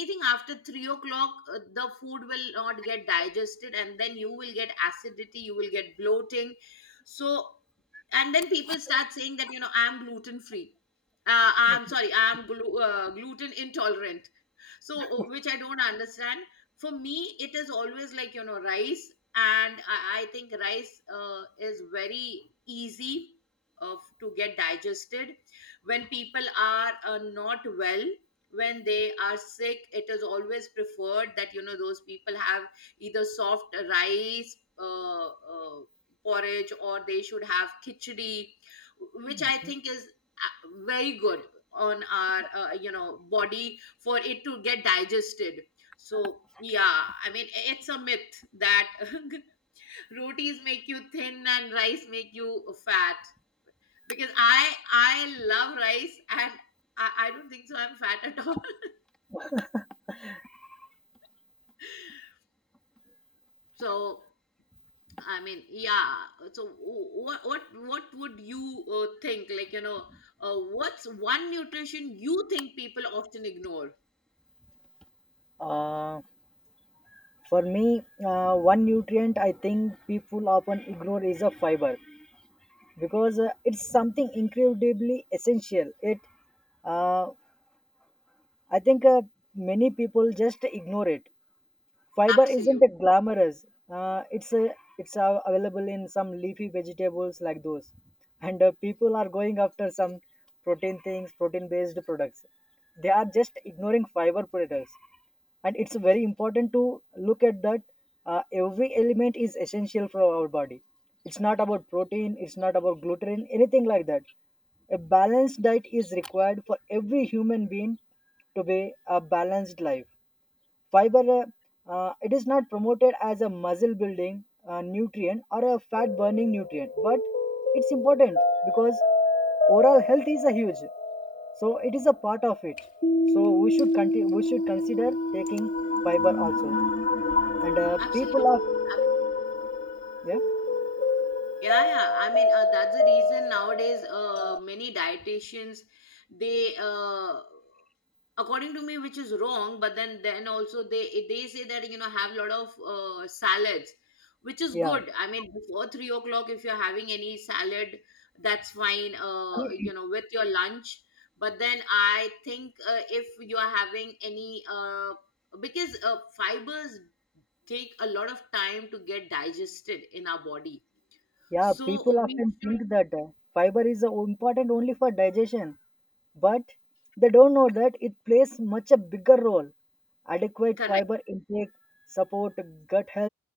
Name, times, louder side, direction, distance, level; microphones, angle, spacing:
voice 1, 0.0-7.6 8.1-10.7 11.3-14.3 14.6-16.5 16.8-19.1 19.3-23.3 23.8-28.2 28.5-35.9 36.2-45.6 46.0-49.4 49.8-53.3 54.1-56.6 57.0-58.9 61.8-62.3 63.8-64.3 65.2-74.0 92.3-92.8 138.0-138.5 138.9-139.0 141.6-147.7 148.4-153.9 154.4-158.0 158.4-161.0 161.4-165.2 165.5-167.1 167.7-170.8 171.7-172.8 180.8-181.1, left 5 dB, 70° left, 4.0 m, -30 dB
voice 2, 59.3-60.4 75.6-76.2 77.5-82.2 83.0-86.2 86.8-87.3 88.7-89.3 89.5-91.2 92.2-93.6 93.9-97.8 98.4-100.2 100.7-102.3 103.0-104.9 105.6-107.8 108.3-110.8 111.2-114.2 114.9-118.0 118.6-120.0 120.9-121.5 121.9-127.2 127.7-128.4 128.6-129.0 129.7-130.9 131.6-132.7 133.3-135.7 136.0-136.8 137.6-138.6 140.2-140.4 154.7-155.0 159.5-159.9 171.5-175.7 176.4-176.6 177.2-179.7 180.3-181.7 182.2-183.3, equal, 5° left, 2.7 m, -25 dB
Wicked and mysterious music, 126.0-144.6, left 2 dB, 40° left, 2.4 m, -25 dB
head